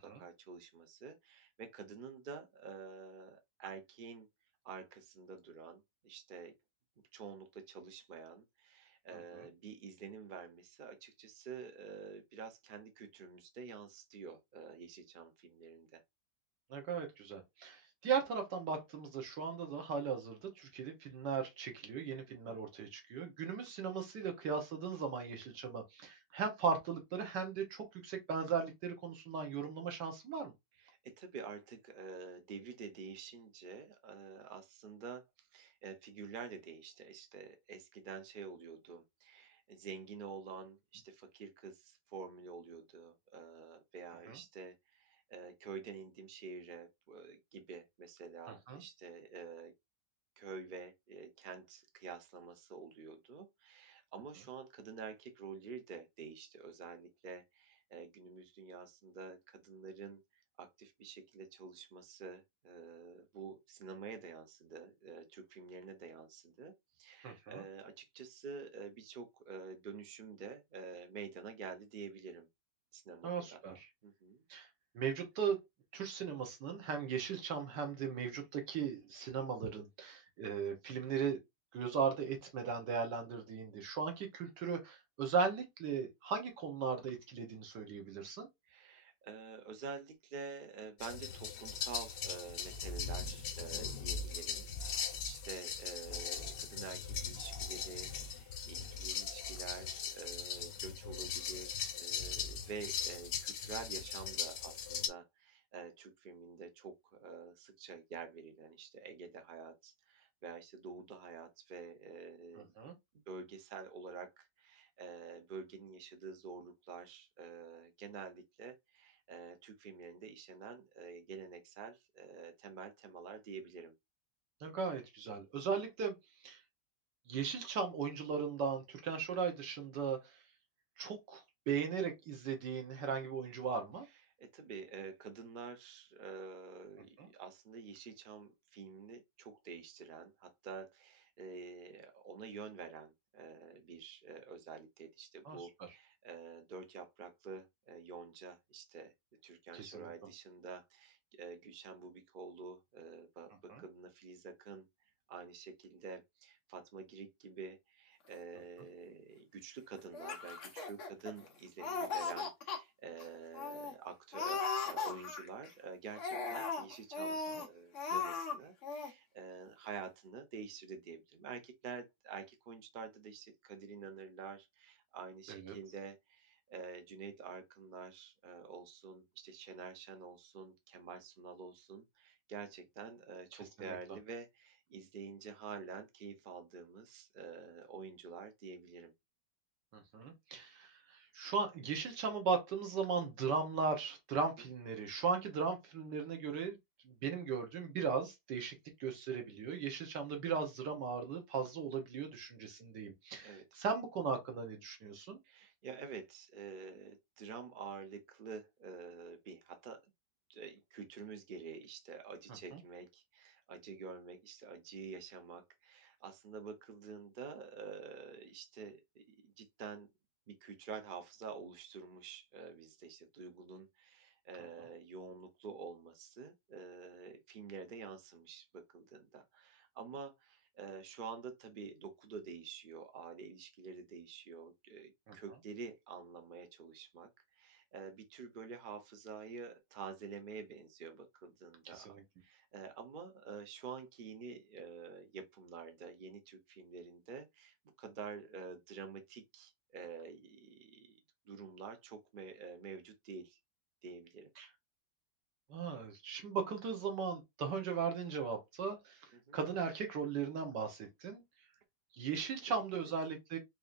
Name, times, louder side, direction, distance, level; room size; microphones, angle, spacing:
voice 1, 0.0-4.3 4.6-6.5 7.1-16.0 22.3-22.6 30.8-49.7 50.4-60.2 60.6-72.5 72.9-73.6 74.0-74.4 88.7-112.7 113.3-123.9 134.1-149.1 149.4-154.9 155.3-189.1 194.6-194.7 203.4-203.7 205.4-210.0 210.5-220.1 220.5-251.2 251.4-253.6 254.0-254.5 259.3-259.6 262.7-263.0, right 5 dB, 55° right, 0.5 m, -49 dB
voice 2, 16.7-30.5 44.3-44.4 48.5-48.8 67.2-67.6 73.2-73.9 74.5-74.7 74.9-75.6 75.9-81.4 81.7-88.5 112.8-112.9 124.6-126.1 126.4-126.6 127.3-130.3 131.0-134.0 137.2-137.3 145.4-145.6 149.7-150.1 153.7-153.8 175.5-175.7 183.8-183.9 189.9-196.8 197.0-198.7 199.0-205.4 212.7-212.8 241.9-242.2 254.6-254.7 255.7-261.4 262.2-263.6, right 6 dB, 80° right, 1.6 m, -37 dB
sound 1, 91.0-105.1, left 6 dB, 80° left, 1.4 m, -40 dB
Laughter, 160.1-161.5 161.8-162.8 163.2-163.3 163.5-163.9 164.3-165.7 166.1-167.7 167.9-168.6 168.8-169.1, left 4 dB, 50° left, 1.2 m, -38 dB
4.7 x 2.7 x 2.5 m
omnidirectional pair, 1.9 m